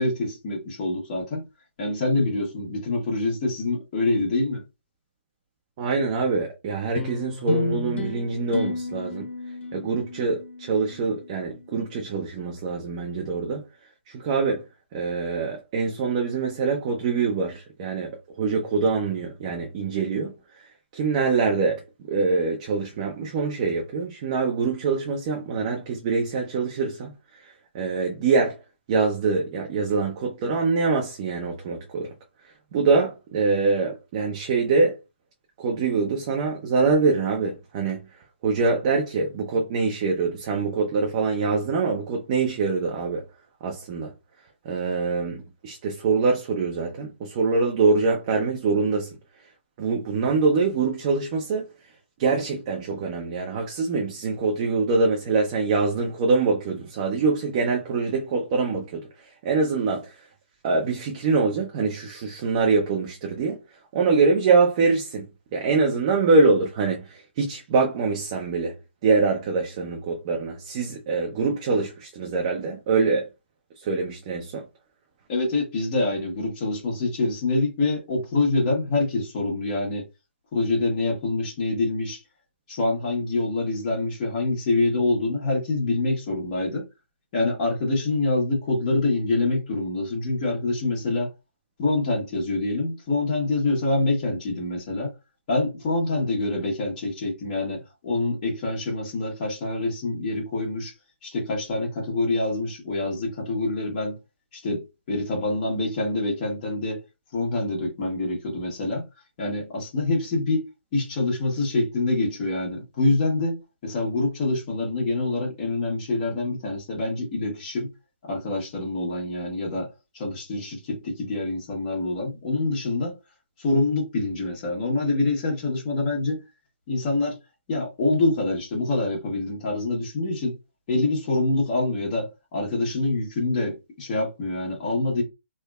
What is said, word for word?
teslim etmiş olduk zaten. Yani sen de biliyorsun, bitirme projesi de sizin öyleydi değil mi? Aynen abi. Ya herkesin sorumluluğun bilincinde olması lazım. Ya grupça çalışıl yani grupça çalışılması lazım bence de orada. Çünkü abi eee, en sonunda bizim mesela code review var. Yani hoca kodu anlıyor. Yani inceliyor. Kim nerelerde eee, çalışma yapmış onu şey yapıyor. Şimdi abi grup çalışması yapmadan herkes bireysel çalışırsa eee, diğer yazdığı ya- yazılan kodları anlayamazsın yani otomatik olarak. Bu da eee, yani şeyde code review'da sana zarar verir abi. Hani hoca der ki bu kod ne işe yarıyordu? Sen bu kodları falan yazdın ama bu kod ne işe yarıyordu abi aslında? Ee, işte sorular soruyor zaten. O sorulara da doğru cevap vermek zorundasın. Bu, bundan dolayı grup çalışması gerçekten çok önemli. Yani haksız mıyım? Sizin code review'da da mesela sen yazdığın koda mı bakıyordun sadece yoksa genel projedeki kodlara mı bakıyordun? En azından e, bir fikrin olacak. Hani şu, şu şunlar yapılmıştır diye. Ona göre bir cevap verirsin. Ya en azından böyle olur. Hani hiç bakmamışsan bile diğer arkadaşlarının kodlarına. Siz e, grup çalışmıştınız herhalde. Öyle söylemiştin en son. Evet evet, biz de aynı grup çalışması içerisindeydik ve o projeden herkes sorumlu. Yani projede ne yapılmış, ne edilmiş, şu an hangi yollar izlenmiş ve hangi seviyede olduğunu herkes bilmek zorundaydı. Yani arkadaşının yazdığı kodları da incelemek durumundasın. Çünkü arkadaşım mesela frontend yazıyor diyelim. Frontend yazıyorsa ben backend'ciydim mesela. Ben frontend'e göre backend çekecektim. Yani onun ekran şemasında kaç tane resim yeri koymuş, işte kaç tane kategori yazmış. O yazdığı kategorileri ben işte veri tabanından backend'e, backend'den de frontend'e dökmem gerekiyordu mesela. Yani aslında hepsi bir iş çalışması şeklinde geçiyor yani. Bu yüzden de mesela grup çalışmalarında genel olarak en önemli şeylerden bir tanesi de bence iletişim arkadaşlarınla olan, yani ya da çalıştığın şirketteki diğer insanlarla olan. Onun dışında sorumluluk bilinci mesela. Normalde bireysel çalışmada bence insanlar ya olduğu kadar işte bu kadar yapabildim tarzında düşündüğü için belli bir sorumluluk almıyor ya da arkadaşının yükünü de şey yapmıyor, yani almadığı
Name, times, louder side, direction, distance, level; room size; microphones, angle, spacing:
voice 1, 0.0-1.4 1.8-4.6 75.3-80.0 80.5-82.2 82.7-86.9 87.3-91.3 91.8-95.1 95.5-100.9 101.2-104.2 104.5-104.8 105.1-107.0 107.3-109.0 109.4-110.7 110.9-117.9 118.2-123.1 123.6-126.4 126.9-127.4 127.7-130.6 130.9-135.2, left 2 dB, 30° left, 1.2 m, -26 dB
voice 2, 5.8-9.2 9.7-13.6 14.1-14.6 14.9-20.3 20.9-21.8 22.1-27.1 27.4-28.6 28.9-32.1 32.7-35.0 35.6-38.0 38.4-43.3 43.6-44.1 44.6-49.1 49.8-51.7 52.2-60.2 60.6-63.6 63.9-65.3 65.5-68.7 69.0-73.3 73.8-74.7, right 4 dB, 30° right, 0.6 m, -24 dB
sound 1, 7.0-11.6, left 3 dB, 60° left, 0.9 m, -32 dB
3.4 x 2.0 x 2.3 m
figure-of-eight pair, 145°, 7 cm